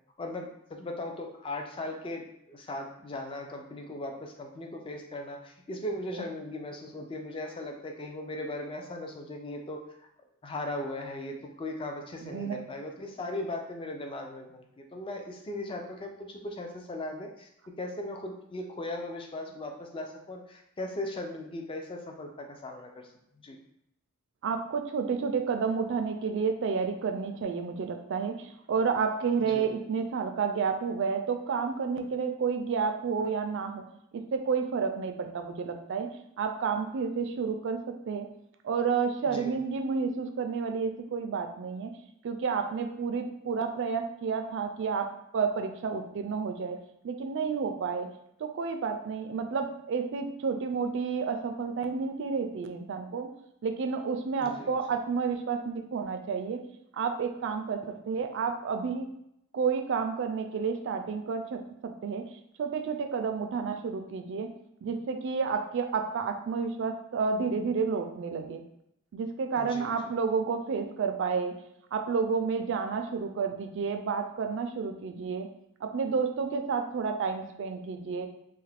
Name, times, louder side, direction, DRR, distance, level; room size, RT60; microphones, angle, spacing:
voice 1, 0.2-10.1 10.4-17.5 17.8-23.6 29.4-29.7 39.3-39.6 54.4-54.7 69.6-69.9, left 1 dB, 25° left, 3 dB, 0.3 m, -38 dB
voice 2, 12.2-12.5 24.4-33.8 34.3-36.1 36.4-37.8 38.1-38.3 38.6-41.9 42.2-46.8 47.0-48.1 48.4-53.3 53.6-56.6 56.9-57.8 58.1-59.1 59.5-62.2 62.6-64.5 64.8-68.6 69.1-71.6 71.9-75.5 75.8-78.3, right 5 dB, 60° right, 6 dB, 0.3 m, -30 dB
2.7 x 2.4 x 3.3 m, 0.76 s
head